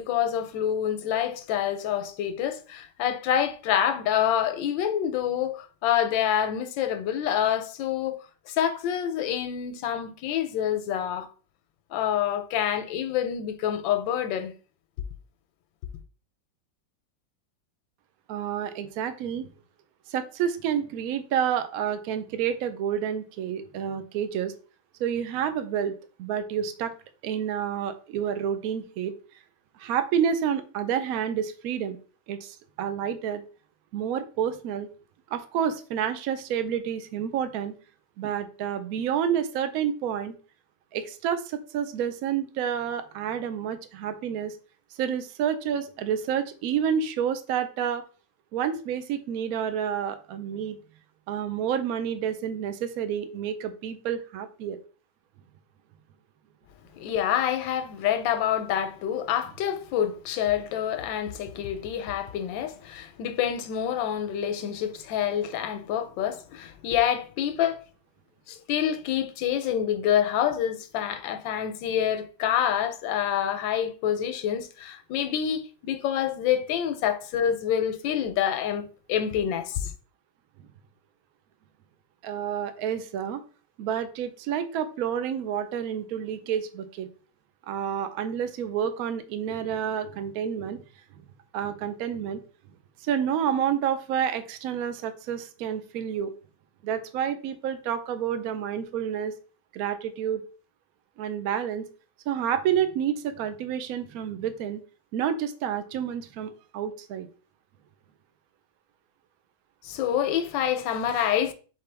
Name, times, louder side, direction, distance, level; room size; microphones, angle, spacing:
voice 1, 0.0-8.2 8.5-11.3 11.9-14.5 57.0-67.8 68.5-79.9 109.8-111.5, left 9 dB, 85° left, 1.3 m, -27 dB
voice 2, 18.3-19.5 20.1-24.5 25.0-25.9 26.2-26.9 27.2-29.2 29.8-32.0 32.3-33.4 33.9-34.9 35.3-37.7 38.2-40.3 40.9-44.6 45.0-48.0 48.5-50.8 51.3-54.8 82.2-83.4 83.8-87.1 87.7-90.8 91.5-92.4 93.0-96.3 96.8-99.3 99.7-100.4 101.2-101.8 102.3-104.8 105.1-107.3, right 8 dB, 70° right, 0.9 m, -29 dB
4.2 x 3.8 x 3.3 m
omnidirectional pair, 2.0 m